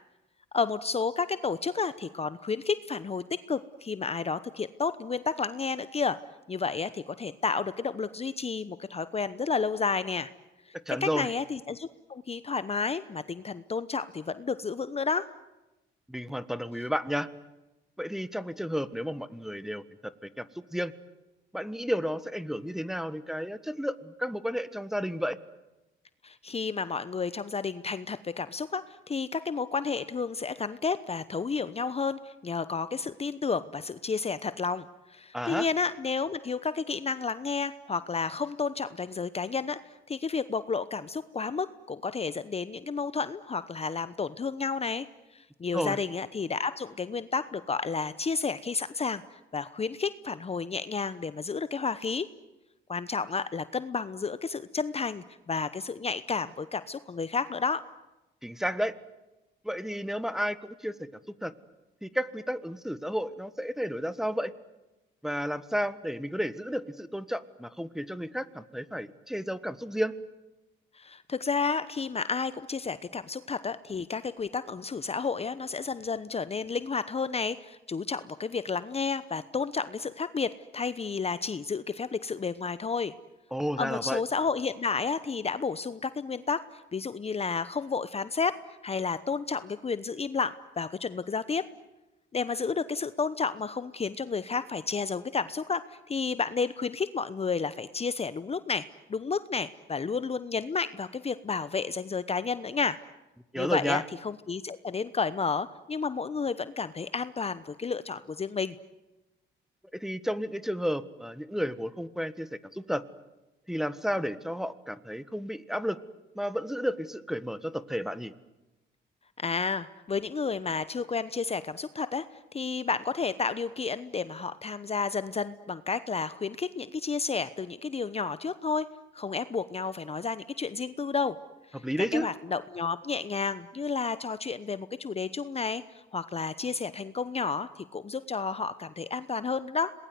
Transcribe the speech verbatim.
Ở một số các cái tổ chức à, thì còn khuyến khích phản hồi tích cực khi mà ai đó thực hiện tốt cái nguyên tắc lắng nghe nữa kia. Như vậy á, thì có thể tạo được cái động lực duy trì một cái thói quen rất là lâu dài nè. Chắc Cái chắn cách rồi. này á, thì sẽ giúp không khí thoải mái mà tinh thần tôn trọng thì vẫn được giữ vững nữa đó. Mình hoàn toàn đồng ý với bạn nha. Vậy thì trong cái trường hợp nếu mà mọi người đều thành thật về cảm xúc riêng, bạn nghĩ điều đó sẽ ảnh hưởng như thế nào đến cái chất lượng các mối quan hệ trong gia đình vậy? Khi mà mọi người trong gia đình thành thật về cảm xúc á, thì các cái mối quan hệ thường sẽ gắn kết và thấu hiểu nhau hơn nhờ có cái sự tin tưởng và sự chia sẻ thật lòng. À Tuy nhiên á, ha, nếu mà thiếu các cái kỹ năng lắng nghe hoặc là không tôn trọng ranh giới cá nhân á, thì cái việc bộc lộ cảm xúc quá mức cũng có thể dẫn đến những cái mâu thuẫn hoặc là làm tổn thương nhau này. Nhiều gia rồi, đình á, thì đã áp dụng cái nguyên tắc được gọi là chia sẻ khi sẵn sàng và khuyến khích phản hồi nhẹ nhàng để mà giữ được cái hòa khí. Quan trọng á, là cân bằng giữa cái sự chân thành và cái sự nhạy cảm với cảm xúc của người khác nữa đó. chính xác đấy. Vậy thì nếu mà ai cũng chia sẻ cảm xúc thật, thì các quy tắc ứng xử xã hội nó sẽ thay đổi ra sao vậy? Và làm sao để mình có thể giữ được cái sự tôn trọng mà không khiến cho người khác cảm thấy phải che giấu cảm xúc riêng? Thực ra á, khi mà ai cũng chia sẻ cái cảm xúc thật á, thì các cái quy tắc ứng xử xã hội á, nó sẽ dần dần trở nên linh hoạt hơn này, chú trọng vào cái việc lắng nghe và tôn trọng cái sự khác biệt thay vì là chỉ giữ cái phép lịch sự bề ngoài thôi. Ồ, Ở ra một là vậy. số xã hội hiện đại á, thì đã bổ sung các cái nguyên tắc, ví dụ như là không vội phán xét hay là tôn trọng cái quyền giữ im lặng vào cái chuẩn mực giao tiếp. Để mà giữ được cái sự tôn trọng mà không khiến cho người khác phải che giấu cái cảm xúc á, thì bạn nên khuyến khích mọi người là phải chia sẻ đúng lúc này, đúng mức này và luôn luôn nhấn mạnh vào cái việc bảo vệ ranh giới cá nhân nữa nha. Nhớ Như rồi vậy á, nha. thì không khí sẽ trở nên cởi mở, nhưng mà mỗi người vẫn cảm thấy an toàn với cái lựa chọn của riêng mình. Vậy thì trong những cái trường hợp mà những người vốn không quen chia sẻ cảm xúc thật, thì làm sao để cho họ cảm thấy không bị áp lực mà vẫn giữ được cái sự cởi mở cho tập thể bạn nhỉ? À, với những người mà chưa quen chia sẻ cảm xúc thật á, thì bạn có thể tạo điều kiện để mà họ tham gia dần dần bằng cách là khuyến khích những cái chia sẻ từ những cái điều nhỏ trước thôi, không ép buộc nhau phải nói ra những cái chuyện riêng tư đâu. Hợp lý Các đấy cái chứ. hoạt động nhóm nhẹ nhàng như là trò chuyện về một cái chủ đề chung này hoặc là chia sẻ thành công nhỏ thì cũng giúp cho họ cảm thấy an toàn hơn nữa đó.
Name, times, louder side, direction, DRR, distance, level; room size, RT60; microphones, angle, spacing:
voice 1, 0.5-6.2 6.5-10.3 11.0-15.3 26.2-39.8 40.1-45.1 45.3-52.3 52.9-57.8 70.9-83.1 83.8-86.6 86.9-88.6 88.8-91.6 92.3-98.8 99.1-103.0 103.5-108.7 119.4-122.3 122.5-128.9 129.1-131.3 131.7-139.9, left 5 dB, 30° left, 14 dB, 0.9 m, -31 dB
voice 2, 10.9-11.3 16.1-17.3 18.0-20.9 21.5-25.4 35.3-35.7 45.7-46.0 58.4-58.9 59.6-61.1 61.4-61.5 62.0-64.5 65.2-70.2 83.5-84.2 103.5-104.0 109.9-113.0 113.7-116.0 116.3-118.3 131.7-132.3, equal, ahead, 15 dB, 1.4 m, -32 dB
27.0 x 20.5 x 9.5 m, 1.0 s
cardioid pair, 90°, 20 cm